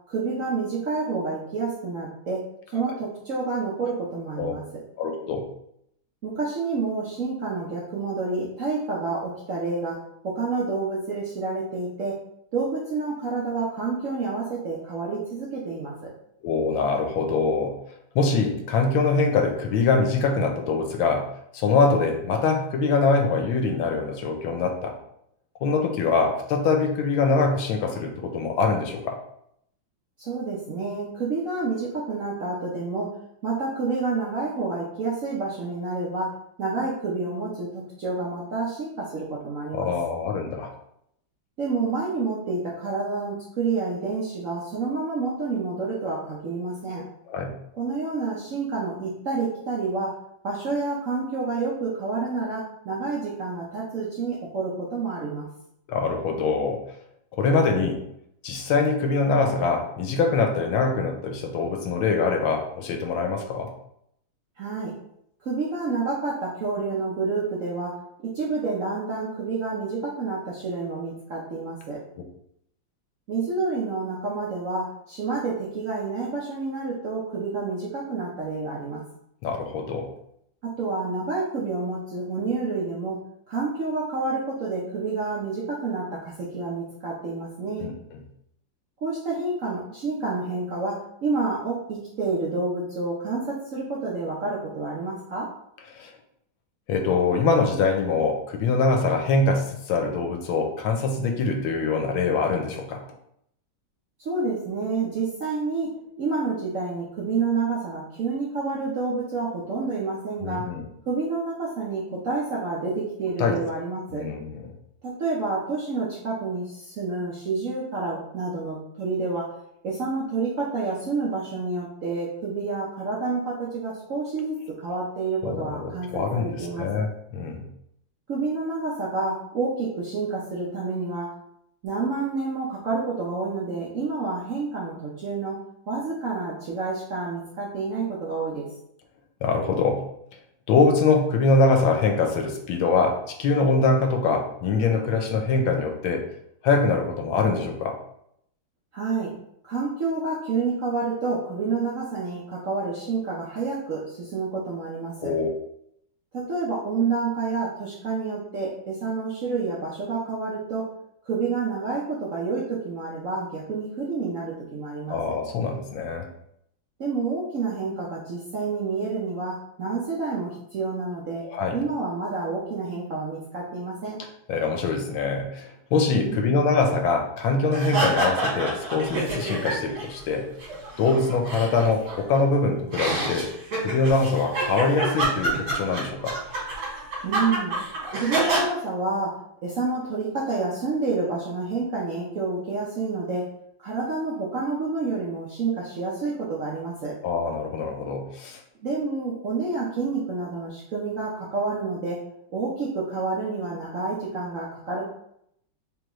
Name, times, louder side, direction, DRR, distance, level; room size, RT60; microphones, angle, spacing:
voice 1, 0.1-2.4 2.7-4.6 6.2-10.0 10.2-12.2 12.5-15.9 30.2-33.1 33.4-39.9 41.6-47.0 47.8-50.2 50.4-55.5 64.6-64.9 65.4-68.0 68.2-72.0 73.3-79.0 80.6-83.2 83.5-87.9 89.0-95.5 104.2-105.9 106.2-110.7 111.1-114.3 115.0-119.5 119.8-127.0 128.3-131.3 131.8-135.6 135.9-138.7 148.9-149.3 149.6-155.3 156.3-160.9 161.3-165.2 167.0-171.4 171.7-174.2 176.2-176.7 187.2-187.8 188.2-193.5 193.8-197.1 198.8-202.2 202.5-205.1, right 4 dB, 65° right, -5 dB, 0.8 m, -29 dB
voice 2, 5.0-5.5 16.4-17.8 18.1-25.0 25.6-29.2 39.7-40.7 47.3-47.5 55.9-56.8 57.4-58.0 58.4-63.7 79.4-80.1 87.8-87.9 96.0-96.1 96.9-103.0 110.4-110.9 113.4-113.6 114.1-114.7 125.4-127.7 139.4-140.0 140.7-146.2 146.6-148.0 155.2-155.5 165.1-166.3 171.4-171.8 174.5-180.5 181.0-183.5 183.8-186.4 197.2-198.6, left 4 dB, 85° left, 4 dB, 1.5 m, -23 dB
sound 1, 177.7-180.1 180.4-182.4 182.9-188.7, right 2 dB, 80° right, 2.1 m, -27 dB
3.7 x 3.4 x 3.0 m, 0.73 s
omnidirectional pair, 2.2 m